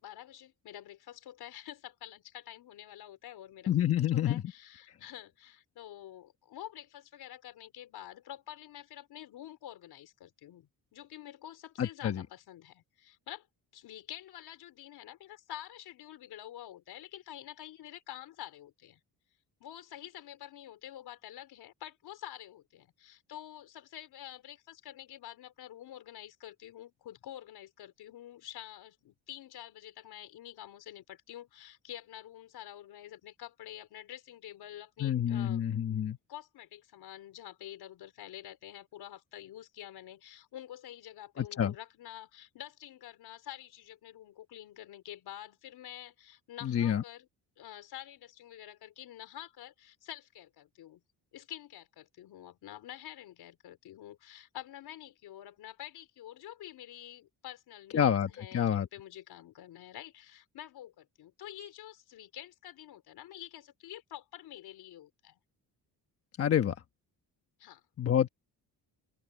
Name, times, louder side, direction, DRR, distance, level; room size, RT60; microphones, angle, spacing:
voice 1, 0.0-13.5 13.7-19.0 19.6-35.7 36.3-47.3 47.6-51.0 51.3-65.4 67.6-67.8, left 12 dB, 70° left, 4.0 m, -48 dB
voice 2, 3.7-4.4 11.8-12.2 35.0-36.2 41.4-41.7 46.6-47.0 57.9-58.9 66.4-66.8 68.0-68.3, left 9 dB, 35° left, 1.2 m, -28 dB
open air
cardioid pair, 175°, 39 cm